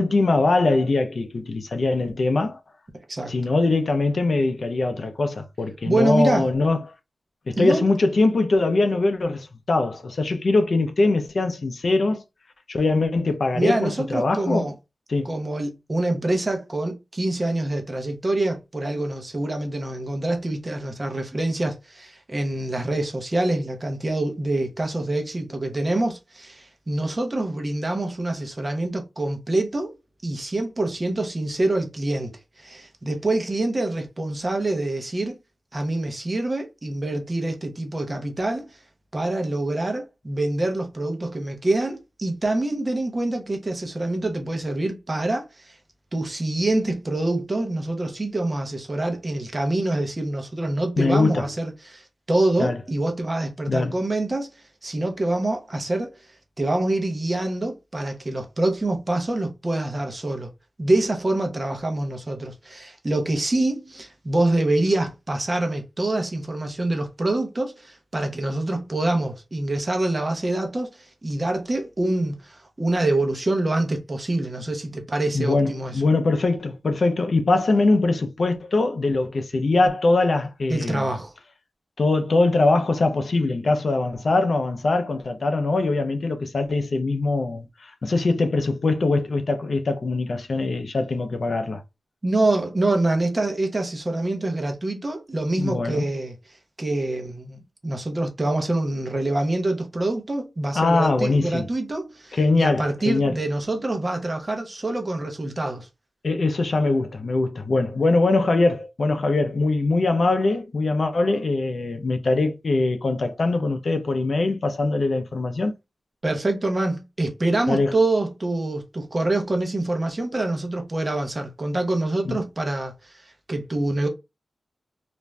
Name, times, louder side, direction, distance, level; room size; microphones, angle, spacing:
voice 1, 0.0-2.6 3.3-6.8 7.5-12.2 12.7-14.7 15.1-15.3 51.0-51.5 52.6-52.8 53.7-53.9 75.3-81.1 82.0-91.8 95.6-96.1 100.7-101.7 102.3-103.4 106.2-115.7 117.7-118.0 122.2-122.4, left 3 dB, 60° left, 0.4 m, -22 dB
voice 2, 5.9-6.5 7.6-7.8 13.5-14.7 15.2-29.9 30.2-32.3 32.6-35.4 35.7-38.7 39.1-45.7 46.1-54.5 54.8-56.1 56.6-60.5 60.8-76.0 80.7-81.3 92.2-96.4 96.8-105.9 116.2-124.1, right 2 dB, 30° right, 0.7 m, -25 dB
2.5 x 2.1 x 3.2 m
wide cardioid pair, 100°, 0 cm